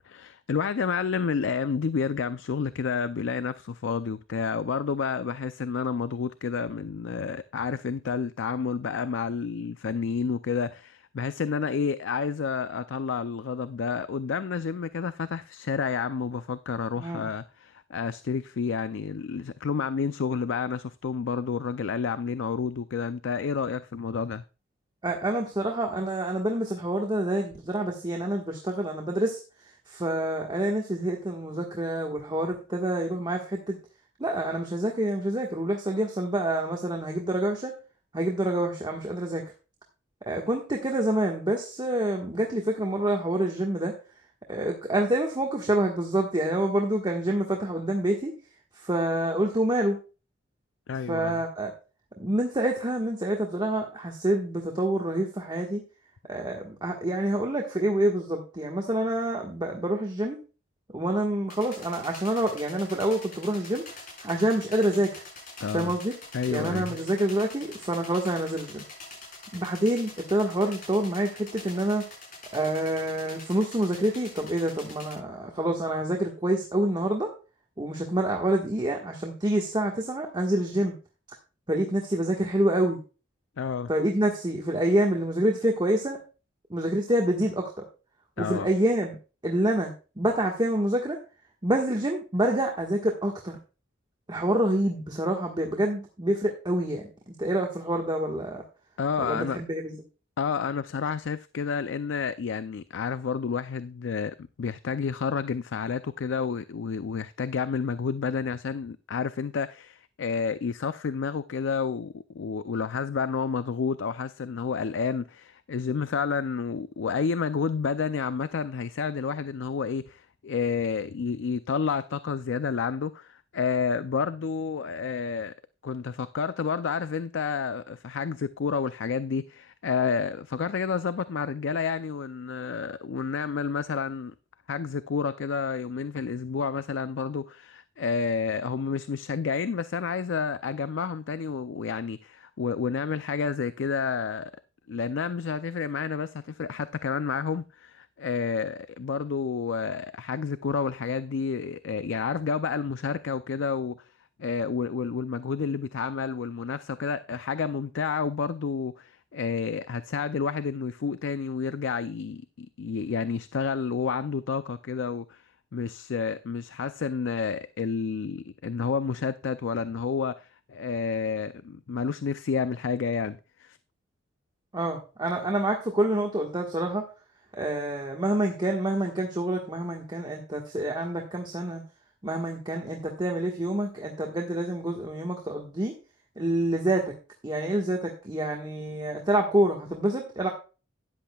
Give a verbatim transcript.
الواحد يا معلم الأيام دي بيرجع من الشغل كده بيلاقي نفسه فاضي وبتاع، وبرضه بقى بحس إن أنا مضغوط كده من آه، عارف أنت التعامل بقى مع الفنيين وكده. بحس إن أنا إيه عايز أطلع الغضب ده. قدامنا جيم كده فتح في الشارع يا عم، وبفكر أروح اه. آه، أشترك فيه. يعني شكلهم عاملين شغل بقى، أنا شفتهم برضه والراجل قال لي عاملين عروض وكده. أنت إيه رأيك في الموضوع ده؟ انا بصراحه انا انا بلمس الحوار ده زيك بصراحه، بس يعني انا مش بشتغل، انا بدرس. فانا نفسي زهقت من المذاكره، والحوار ابتدى يروح معايا في حته. لا انا مش هذاكر، يعني مش هذاكر واللي يحصل يحصل بقى. مثلا هجيب درجه وحشه، هجيب درجه وحشه، انا مش قادر اذاكر. آه، كنت كده زمان، بس آه، جات لي فكره مره حوار الجيم ده. آه، انا تقريبا في موقف شبهك بالظبط، يعني هو برضو كان جيم فتح قدام بيتي، فقلت وماله. ف ايوه، ايوه. من ساعتها من ساعتها بصراحة حسيت بتطور رهيب في حياتي. آه، يعني هقول لك في ايه وايه بالظبط. يعني مثلا انا ب- بروح الجيم، وانا م- خلاص انا عشان انا يعني انا في الاول كنت بروح الجيم عشان مش قادر اذاكر. فاهم اه، قصدي؟ يعني ايوه، انا مش ايوه. هذاكر دلوقتي، فانا خلاص انا نازل الجيم. بعدين ابتدى الحوار يتطور معايا في حتة ان انا آه في نص مذاكرتي، طب ايه ده، طب ما انا خلاص انا هذاكر كويس قوي النهارده، ومش هتمرقع ولا دقيقة عشان تيجي الساعة تسعة انزل الجيم. فلقيت نفسي بذاكر حلو قوي. اه، فلقيت نفسي في الايام اللي مذاكرتي فيها كويسه، مذاكرتي فيها بتزيد اكتر. وفي اه. الايام اللي انا بتعب فيها من المذاكره، بنزل جيم برجع اذاكر اكتر. الحوار رهيب بصراحه، ب- بجد بيفرق قوي. يعني انت ايه رايك في الحوار ده، ولا ولا اه، انا بتحب ايه بالظبط؟ اه انا بصراحة شايف كده، لان يعني عارف برضو الواحد آه، بيحتاج يخرج انفعالاته كده و- و- ويحتاج يعمل مجهود بدني عشان عارف انت آه، يصفي دماغه كده و- و- ولو حاسس بقى ان هو مضغوط او حاسس ان هو قلقان. الجيم فعلا و- واي مجهود بدني عامة هيساعد الواحد ان هو ايه آه، ي- يطلع الطاقة الزيادة اللي عنده. آه، برضو آه، كنت فكرت برضو عارف انت في حجز الكورة والحاجات دي. آه، فكرت كده اظبط مع الرجالة يعني ون... ونعمل مثلا حجز كورة كده يومين في الأسبوع مثلا برضو. آه، هم مش مش مشجعين، بس أنا عايز أجمعهم تاني و- ويعني و... ونعمل حاجة زي كده، لأنها مش هتفرق معانا بس هتفرق حتى كمان معاهم. آه، برضو آه، حجز كورة والحاجات دي. آه، يعني عارف جو بقى المشاركة وكده و... آه، وال- وال- والمجهود اللي بيتعمل والمنافسة وكده حاجة ممتعة، وبرضو آه، هتساعد الواحد انه يفوق تاني ويرجع ي... ي- يعني يشتغل وهو عنده طاقة كده، ومش آه، مش حاسس ان آه، ال... ان هو مشتت، ولا ان هو آه، ملوش نفس يعمل حاجة يعني. اه، انا انا معاك في كل نقطه قلتها بصراحه. آه مهما كان مهما كان شغلك، مهما كان انت في عندك كام سنه، مهما كان انت بتعمل ايه في يومك، انت بجد لازم جزء من يومك تقضيه لذاتك. يعني ايه لذاتك؟ يعني تلعب كوره هتتبسط، العب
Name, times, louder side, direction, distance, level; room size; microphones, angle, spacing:
voice 1, 0.0-24.4 50.9-51.4 65.6-65.9 66.3-67.0 83.6-83.9 88.4-88.7 99.0-99.6 100.4-125.5 125.8-134.3 134.7-144.5 144.9-154.0 154.4-165.4 165.7-173.8, left 6 dB, 70° left, 0.4 m, -30 dB
voice 2, 25.0-29.4 29.9-33.8 34.2-37.7 38.1-39.4 40.3-43.9 44.5-48.3 48.7-50.0 51.1-51.7 52.2-55.8 56.3-60.4 60.9-63.8 64.2-65.3 65.7-66.1 66.5-68.8 69.5-72.0 72.5-77.3 77.8-80.9 81.7-83.0 83.9-86.2 86.7-87.7 88.4-89.2 89.4-91.2 91.6-93.6 94.3-98.6 99.2-99.9 174.7-177.1 177.5-181.8 182.2-185.9 186.4-187.1 187.4-190.5, right 1 dB, 25° right, 1.4 m, -27 dB
sound 1, 61.5-75.1, left 3 dB, 45° left, 6.5 m, -45 dB
13.5 x 10.5 x 2.3 m
head